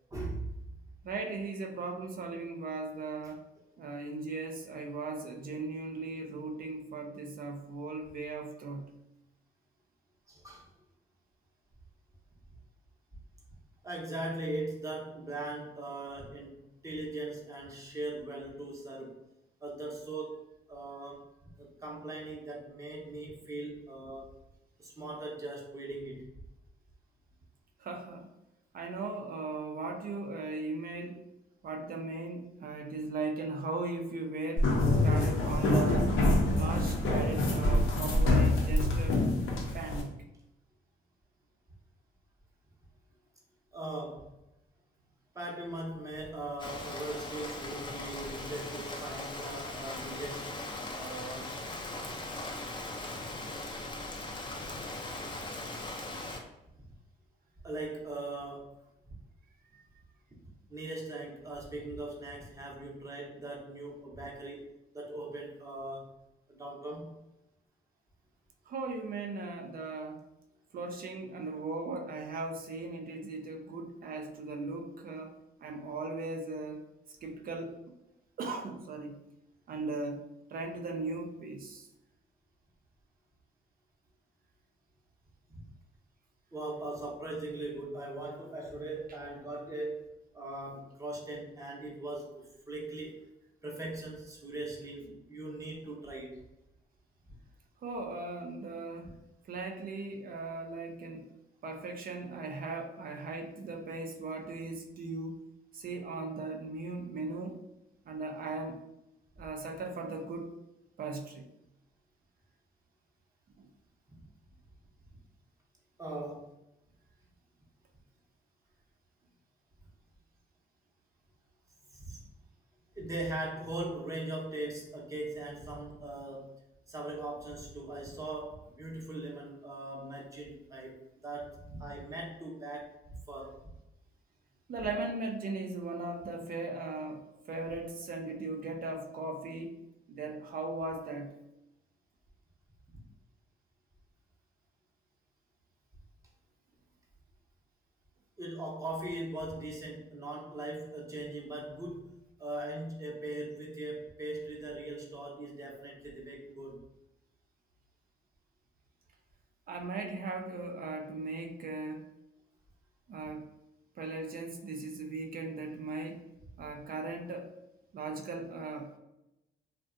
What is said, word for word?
Right, he's a problem solving was the uh, ingenious. I was genuinely rooting for this of whole way of thought. Exactly, it's that brand uh, intelligence and sheer will to serve. Uh, that's so uh, complaining that made me feel uh, smarter just reading it. Haha, I know uh, what you uh, email, what the main, uh, it is like and how if you were started on the march credit, uh, how I just uh, panic. Uh, Patiment may uh, our schools will be related to science and uh, begin, uh, like uh, nearest like uh, speaking of snacks, have you tried that new bakery that opened uh, downtown? How you mean uh, the flourishing and over I have seen it is it uh, good as to the look. Uh, I'm always uh, skeptical, sorry, and uh, trying to the new piece. Well, uh, surprisingly good. I went to yesterday and got a um, croissant, and it was flaky perfection. Seriously, you need to try it. Oh, and uh, flatly uh, like in perfection, I have I hide the base. What is do you see on the new menu? And uh, I am a sucker for the good pastry. Uh, they had whole range of dates, uh, cakes, and some uh, several options too. I saw beautiful lemon uh, merchant pie that I meant to back for. The lemon merchant is one of the fa- uh, favorites, and did you get of coffee? Then how was that? It, uh, coffee was decent, not life changing, but good. Uh, and a pair with a pastry, the real star is definitely the big good. I might have to, uh, to make uh, uh, Pelergens. This is a weekend that my uh, current logical uh,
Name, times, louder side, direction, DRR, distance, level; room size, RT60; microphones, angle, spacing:
voice 1, 0.1-0.5 10.3-10.7 13.8-19.2 19.6-20.4 20.7-21.2 21.6-24.3 24.8-26.3 43.7-44.3 45.3-50.5 50.9-51.5 57.6-58.8 60.7-64.7 64.9-66.1 66.5-67.2 85.5-85.6 86.5-90.0 90.3-93.2 93.6-96.4 114.1-114.2 116.0-116.5 121.9-122.2 122.9-126.6 126.9-131.0 131.2-133.0 133.3-133.7 148.4-152.1 152.4-156.8, right 2 dB, 15° right, -2 dB, 0.7 m, -40 dB
voice 2, 1.0-3.4 3.8-8.8 27.8-28.3 28.7-31.3 31.6-34.7 35.0-36.2 36.5-39.2 39.7-40.1 54.2-54.3 59.7-59.9 68.7-70.2 70.7-76.8 77.2-77.9 78.4-79.2 79.7-80.2 80.5-81.9 97.8-99.2 99.4-101.3 101.6-105.4 105.7-107.6 108.1-108.8 109.4-110.5 111.0-111.5 113.6-113.7 134.7-139.8 140.1-141.3 159.7-162.1 163.1-163.4 164.0-166.2 166.6-167.5 167.9-169.0, right 3 dB, 45° right, 4 dB, 0.4 m, -38 dB
sound 1, 34.6-40.0, left 1 dB, 80° left, 0.6 m, -26 dB
Rain, 46.6-56.4, left 2 dB, 25° left, 0.4 m, -39 dB
2.5 x 2.1 x 2.4 m, 0.88 s
cardioid pair, 90°, 20 cm